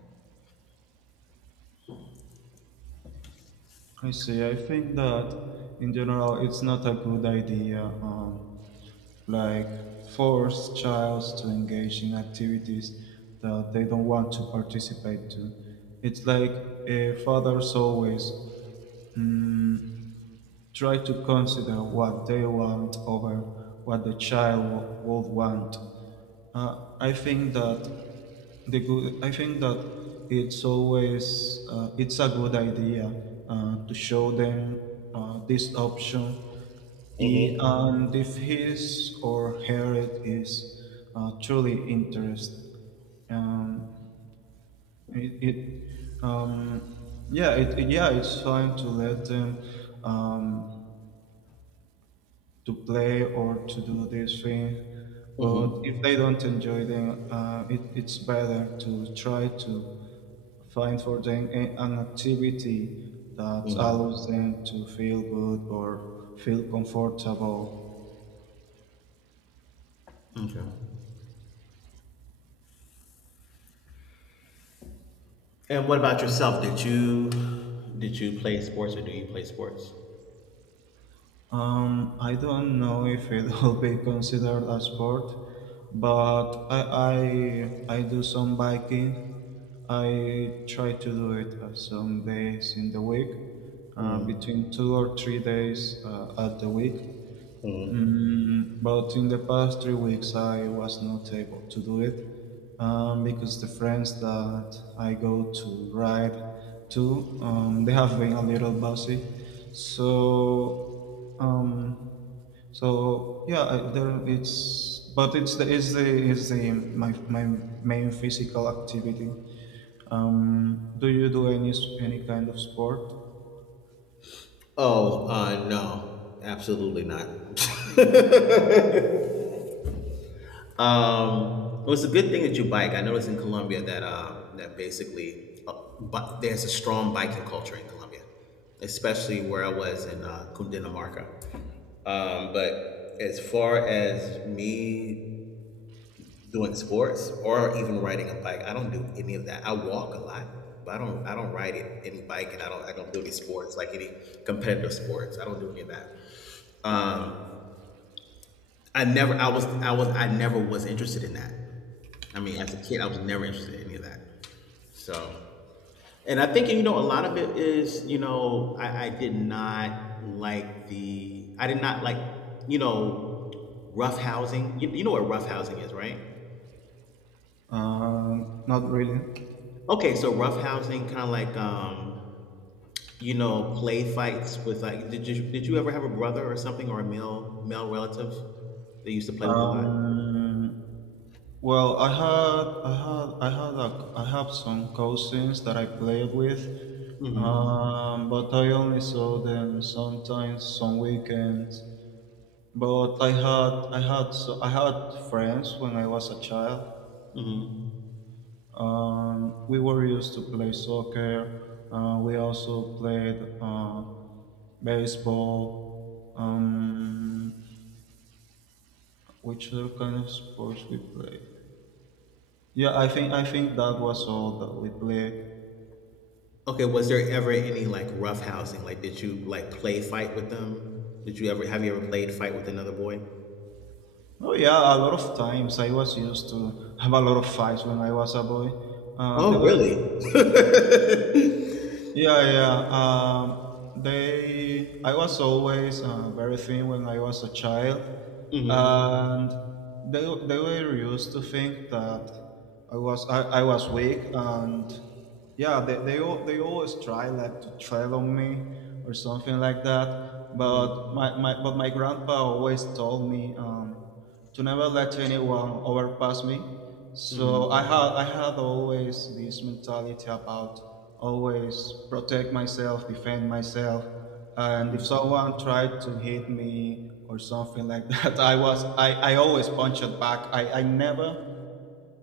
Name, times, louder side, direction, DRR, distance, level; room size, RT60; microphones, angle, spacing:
voice 1, 4.0-5.3 5.8-8.4 8.8-8.9 9.3-9.7 10.1-12.9 13.4-15.5 16.0-16.5 16.9-18.3 19.1-19.8 20.7-23.4 23.9-25.7 26.5-27.8 28.7-29.8 30.3-33.1 33.5-34.8 35.1-36.4 37.2-40.6 41.1-42.5 43.3-43.9 45.1-45.6 46.2-46.8 47.3-50.7 52.7-54.8 55.4-59.9 60.8-62.9 63.4-66.0 66.4-67.7 81.5-85.3 85.9-89.2 89.9-93.3 94.0-96.9 97.9-102.1 102.8-106.3 106.9-110.7 111.4-112.0 112.7-123.0 177.7-179.3 189.4-190.7 191.6-196.7 197.4-201.8 202.7-206.8 208.7-211.5 211.9-214.1 214.8-215.7 216.3-217.5 219.4-221.4 222.7-225.3 234.4-236.7 237.0-238.8 239.2-239.8 242.1-243.6 243.9-248.0 248.7-249.6 250.0-252.2 252.9-255.0 255.6-258.6 259.0-260.1 260.5-263.9 264.5-266.6 267.2-270.7 271.2-274.1 274.6-277.0 277.3-281.4, right 9 dB, 70° right, 11 dB, 0.6 m, -26 dB
voice 2, 37.2-37.7 45.1-45.2 53.9-54.2 55.4-55.9 63.6-63.9 70.3-70.9 74.8-74.9 75.7-79.9 94.0-94.4 97.6-98.0 124.2-124.5 124.8-126.1 126.4-130.1 130.4-135.4 135.7-138.2 138.8-141.7 142.0-142.9 143.2-145.3 146.2-157.4 158.9-161.6 162.3-164.5 165.0-165.4 166.0-173.3 173.9-176.3 179.9-182.3 183.0-188.5 189.0-189.9 197.2-197.8 207.3-207.9 226.7-231.0 231.2-233.3 239.3-242.1 248.5-249.1 260.6-261.0 267.3-267.7 274.8-275.1, left 4 dB, 40° left, 7 dB, 0.9 m, -27 dB
13.0 x 5.4 x 8.7 m, 2.5 s
supercardioid pair, 105°, 0 cm